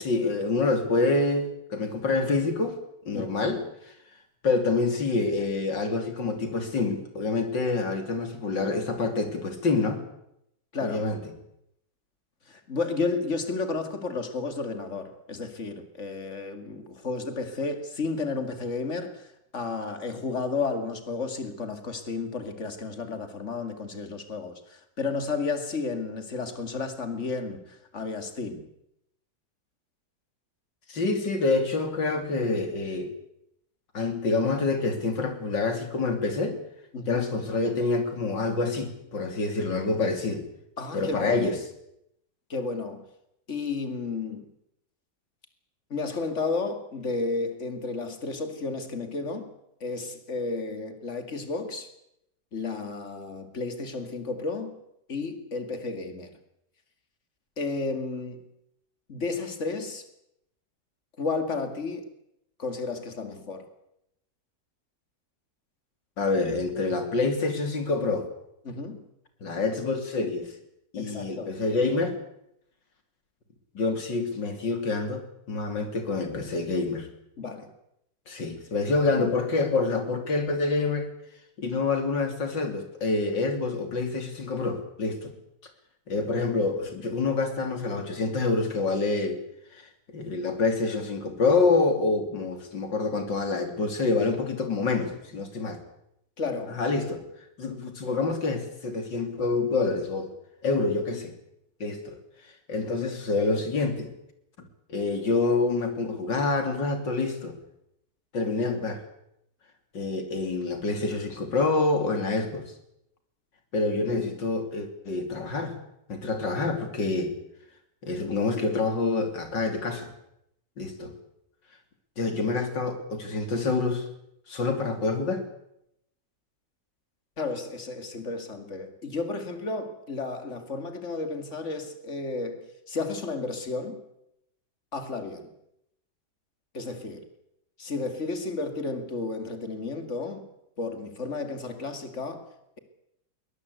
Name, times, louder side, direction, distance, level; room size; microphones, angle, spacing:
voice 1, 0.0-2.8 3.1-3.6 4.4-10.0 10.8-11.2 30.9-33.1 33.9-36.6 37.1-40.5 40.9-41.6 66.2-68.3 69.4-70.5 70.9-72.2 73.8-77.1 78.3-81.1 81.6-85.3 86.1-89.4 89.7-89.8 90.1-95.8 96.7-97.2 97.6-100.3 100.6-101.3 101.8-102.2 102.7-104.1 104.9-107.6 108.3-109.0 109.9-112.7 113.7-115.8 116.1-117.4 118.0-120.1 120.8-121.1 122.2-124.1 124.5-125.4, left 3 dB, 90° left, 3.7 m, -27 dB
voice 2, 12.5-28.7 36.9-37.2 40.8-41.4 42.5-43.1 43.5-44.5 45.9-49.5 49.8-51.9 52.5-54.8 55.1-56.3 57.6-58.5 59.1-60.0 61.2-62.1 62.6-63.7 68.6-69.0 71.0-71.5 77.4-77.7 96.4-96.8 127.4-134.0 134.9-135.5 136.7-137.2 137.8-140.5 140.8-142.5, left 3 dB, 40° left, 2.7 m, -32 dB
22.0 x 19.5 x 8.2 m
omnidirectional pair, 1.9 m